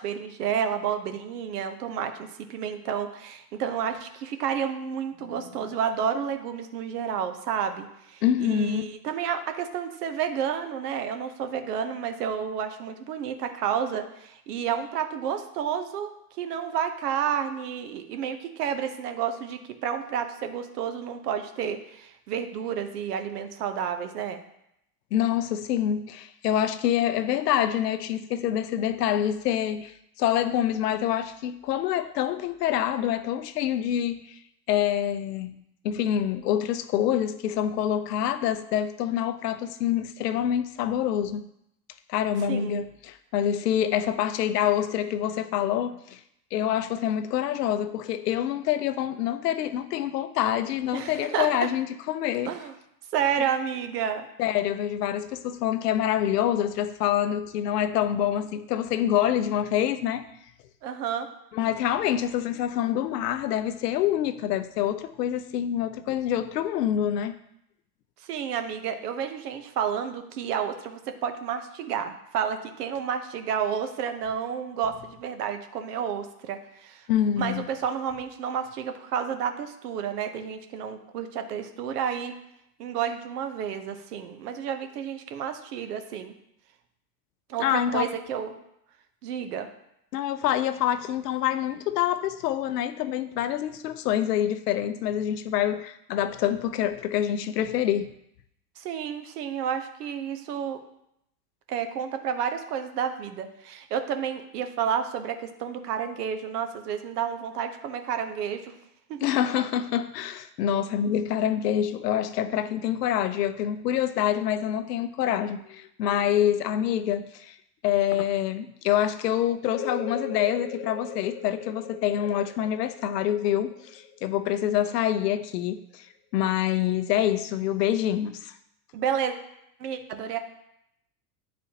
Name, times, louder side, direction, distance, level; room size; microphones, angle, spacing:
voice 1, 0.0-16.1 16.4-24.4 42.5-42.8 50.9-51.7 52.5-52.7 53.1-54.3 60.8-61.3 68.2-77.1 77.4-82.3 82.8-86.3 87.5-88.5 89.2-89.7 98.8-100.8 101.7-108.7 109.1-109.3 128.9-129.4 129.8-130.4, right 8 dB, 75° right, 1.0 m, -30 dB
voice 2, 8.2-8.8 25.1-29.9 30.2-34.4 34.7-41.5 42.1-46.2 46.5-52.5 54.4-60.3 61.5-67.3 77.1-77.7 87.6-88.1 90.1-98.1 109.2-117.6 117.8-126.1 126.3-128.5, left 10 dB, 80° left, 0.6 m, -26 dB
sound 1, 119.7-125.1, left 6 dB, 40° left, 0.8 m, -38 dB
9.5 x 4.1 x 2.8 m
hypercardioid pair, 95°, 47 cm